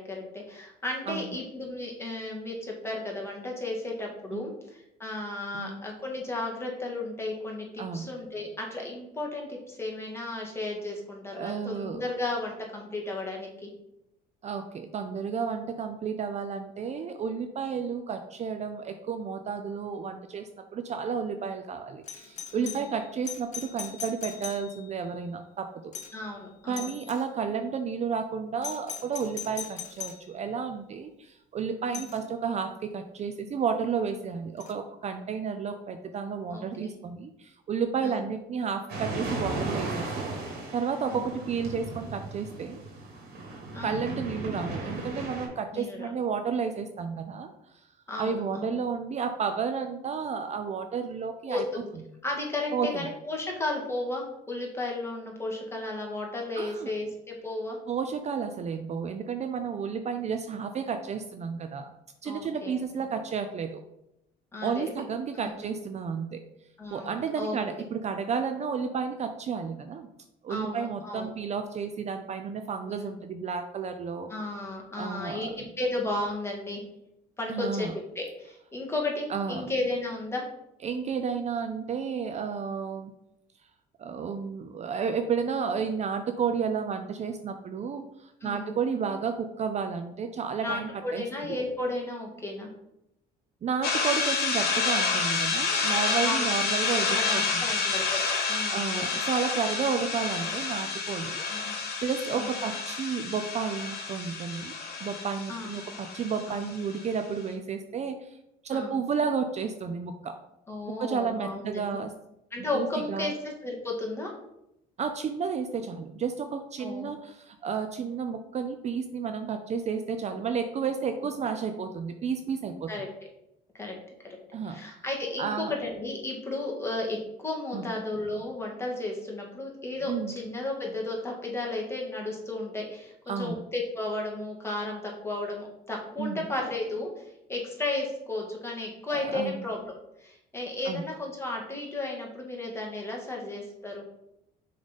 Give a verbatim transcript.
కరెక్టే. అంటే అవును. ఇప్పుడు మీ ఆహ్, మీరు చెప్పారు కదా! వంట చేసేటప్పుడు ఆహ్, హ్మ్. కొన్ని జాగ్రత్తలుంటాయి. కొన్ని అవును. టిప్సుంటాయి. అట్లా ఇంపార్టెంట్ టిప్స్ ఏమైనా షేర్ చేసుకుంటారా? ఆహ్, తొందరగా వంట కంప్లీట్ అవ్వడానికి? ఓకే. తొందరగా వంట కంప్లీట్ అవ్వాలంటే ఉల్లిపాయలు కట్ చేయడం ఎక్కువ మోతాదులో వంట చేసినప్పుడు చాలా ఉల్లిపాయలు కావాలి. ఉల్లిపాయ హ్మ్. కట్ చేసినప్పుడు కంటతడి పెట్టాల్సిందే ఎవరైనా తప్పదు. అవును. కానీ అవును. అలా కళ్ళెంట నీళ్ళు రాకుండా కూడా ఉల్లిపాయలు కట్ చేయొచ్చు. ఎలా అంటే ఉల్లిపాయని హ్మ్. ఫస్ట్ ఒక హాఫ్‌కి కట్ చేసేసి వాటర్‌లో వేసేయాలి. ఒక ఒక కంటైనర్‌లో ఒక పెద్ద దానిలో వాటర్ ఓకే. తీసుకొని ఆ! ఉల్లిపాయలన్నిటిని హాఫ్ కట్ చేసి వాటర్‌లో ఎసేసి తర్వాత ఒక్కొక్కటి పీల్ చేసుకొని కట్ చేస్తే ఆ! కళ్ళెంట నీళ్లు రావు. ఎందుకంటే మనం కట్ చేసిన నీరు రావు. వెంటనే వాటర్‌లో ఎసేస్తాం కదా! అవి అవును. అవును. వాటర్‌లో ఉండి ఆ పవరంతా ఆ వాటర్‌లోకి పోతుంది. అయిపోతుంది. అది కరెక్టే గానీ పోతుంది. పోషకాలు పోవా? ఉల్లిపాయల్లో ఉన్న పోషకాలు అలా వాటర్‌లో ఆ! ఏసి ఏస్తే పోవా? పోషకాలసలేం పోవు. ఎందుకంటే మనం ఉల్లిపాయని జస్ట్ హాఫే కట్ చేస్తున్నాం కదా! చిన్న చిన్న ఓకే. పీసెస్‌లా కట్ చేయట్లేదు. అదే. ఓన్లీ అదే. సగంకి ఆ! కట్ చేస్తున్నాం అంతే. ఆ! ఒ అంటే దాన్ని కడ ఓకే. ఇప్పుడు కడగాలన్నా ఉల్లిపాయని కట్ చేయాలి కదా! ఉల్లిపాయ అవును. మొత్తం అవును. పీల్ ఆఫ్ చేసి దాని పైనున్న ఫంగస్ హ్మ్. ఉంటది బ్లాక్ కలర్‌లో. ఆ! ఆ! ఈ ఆహ్, టిప్పేదో బావుందండి. పనికొచ్చే ఆ! టిప్పే. ఇంకొకటి ఆ! ఇంకేదైనా ఉందా? ఇంకేదైనా అంటే ఆహ్, హ్మ్, ఎ ఎప్పుడైనా ఈ నాటుకోడి అలా వంట చేసినప్పుడు హ్మ్. నాటుకోడి బాగా కుక్ అవ్వాలంటే చాలా టైం నాటుకోడైనా? పట్టేస్తది. ఏ కోడైనా ఓకేనా? నాటుకోడి కొంచెం గట్టిగా ఉంటుంది గదా! నార్మల్‌ది అవును. నార్మల్‌గా చాలా మంచిగా ఉడికిపోతుంది. మాట్లాడతారు. హ్మ్. ఆ! సో, అలా త్వరగా ఉడకాలంటే నాటుకోడి హ్మ్. జస్ట్ ఒక హ్మ్. పచ్చి బొప్పాయి ఉంచుకోండి కొన్ని. బొప్పాయి ఆ! ముక్కని ఒక పచ్చి ఆ! బొప్పాయిని ఉడికేటప్పుడు వేసేస్తే చాలా ఆ! పువ్వులాగా వచ్చేస్తుంది ముక్క. ముక్క ఓహ్! చాలా మెత్తగా బావుందండి. స్ అంటే ఒక్క జ్యూసీగా ముక్కేస్తే సరిపోతుందా? ఆ! చిన్నదేస్తే చాలు. జస్ట్ ఒక చిన్న ఓహ్! ఆహ్, చిన్న ముక్కని పీస్‌ని మనం కట్ చేసేస్తే చాలు. మళ్ళీ ఎక్కువేస్తే ఎక్కువ స్మాష్ అయిపోతుంది. పీస్ పీస్ అయిపోతుంది. కరెక్టే. కరెక్టే. కరెక్టే. ఆహా! అయితే ఆహ్, ఇంకొకటండి. ఇప్పుడు ఆహ్, ఎక్కువ హ్మ్. మోతాదుల్లో వంటలు చేస్తున్నప్పుడు ఏదో హ్మ్. చిన్నదో, పెద్దదో తప్పిదాలైతే నడుస్తూ ఉంటాయి. కొంచెం అవును. ఉప్పు ఎక్కువ అవ్వడము, కారం తక్కువ అవ్వడము. తక్కువుంటే హ్మ్. పర్లేదు. ఎక్స్‌ట్రా ఏసుకోవచ్చు. కానీ ఎక్కువైతేనే అవును. ప్రాబ్లమ్. ఏ అవును. ఏదన్నా కొంచెం అటు ఇటు అయినప్పుడు మీరు దాన్ని ఎలా సరి జేస్తారు?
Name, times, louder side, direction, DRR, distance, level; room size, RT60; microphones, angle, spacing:
voice 1, 0.0-13.7 22.5-22.8 26.1-26.9 31.9-32.0 36.5-36.9 38.0-38.2 41.1-41.2 43.7-44.1 45.7-46.1 48.1-48.8 51.5-51.9 52.2-57.8 62.2-62.8 64.5-64.9 65.3-65.5 66.8-67.9 70.5-71.3 72.9-73.2 74.3-76.8 77.4-77.9 78.2-80.4 88.4-88.7 90.6-92.7 96.2-96.5 97.0-98.2 98.5-99.0 101.5-101.8 102.3-102.5 105.5-105.8 106.5-106.7 108.7-109.0 110.7-112.0 112.5-113.3 113.6-114.3 116.8-117.1 122.9-123.1 123.8-124.0 124.6-144.0, left 2 dB, 15° left, -1 dB, 2.0 m, -34 dB
voice 2, 7.8-8.1 11.4-12.1 14.4-25.9 26.7-40.3 40.7-42.8 43.8-47.5 48.2-51.6 52.7-53.1 56.6-56.9 57.9-61.9 62.2-63.8 64.6-66.4 66.9-70.1 70.4-74.3 75.0-75.7 77.5-77.9 79.3-79.7 80.8-83.1 84.0-91.2 93.6-97.6 98.7-101.4 102.0-104.7 105.0-108.4 108.6-110.3 110.9-112.1 112.7-113.3 115.0-122.9 124.5-124.8 125.4-125.7 127.7-128.0 130.0-130.4 133.3-133.6 136.2-136.4 139.1-139.6 140.8-141.0, right 6 dB, 40° right, 7 dB, 0.6 m, -32 dB
Doorbell, 22.1-25.0 25.9-26.3 26.7-27.3 28.6-30.3 31.9-32.2 34.6-34.7, left 8 dB, 45° left, 0.7 m, -40 dB
sound 1, 38.9-45.5, right 2 dB, 75° right, 2.8 m, -36 dB
sound 2, 93.8-107.2, left 4 dB, 70° left, 1.8 m, -29 dB
6.5 x 3.9 x 5.3 m, 0.83 s
cardioid pair, 110°, 17 cm